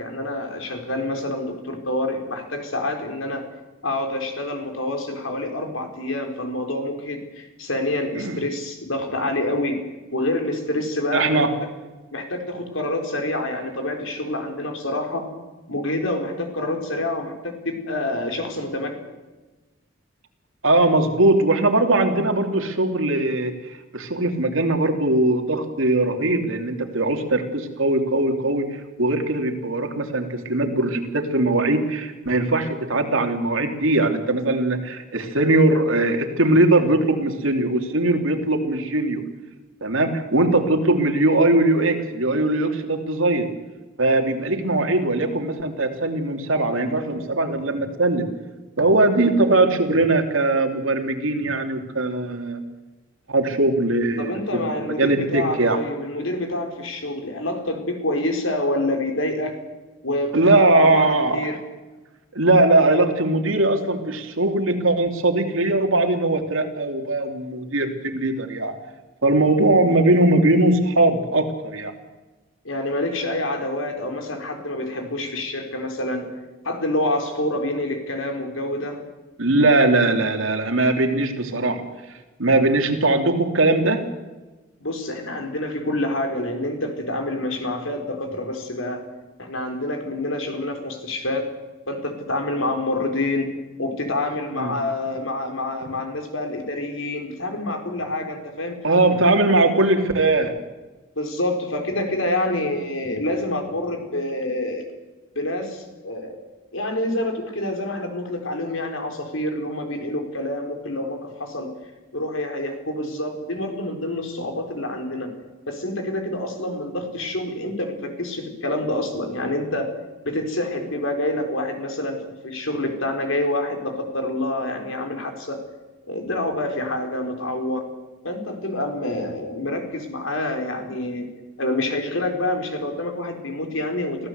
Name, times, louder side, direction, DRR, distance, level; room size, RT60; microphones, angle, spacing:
voice 1, 0.0-3.4 3.8-9.8 10.1-11.4 12.1-15.3 15.7-19.0 54.2-59.6 60.0-61.6 72.6-76.3 76.6-79.0 84.8-89.0 89.4-91.4 91.9-93.5 93.8-98.8 101.2-104.9 105.3-106.4 106.7-111.7 112.1-115.3 115.7-119.9 120.2-125.6 126.1-127.8 128.2-131.3 131.6-134.3, left 1 dB, 80° left, 5 dB, 4.5 m, -27 dB
voice 2, 11.1-11.5 20.6-39.2 39.8-43.5 44.0-48.3 48.8-52.6 53.3-55.8 60.3-61.5 62.3-68.7 69.2-71.9 79.4-81.8 82.4-84.0 94.5-94.8 98.8-100.5, right 2 dB, 80° right, 4 dB, 3.1 m, -20 dB
25.0 x 16.0 x 8.1 m, 1.2 s
head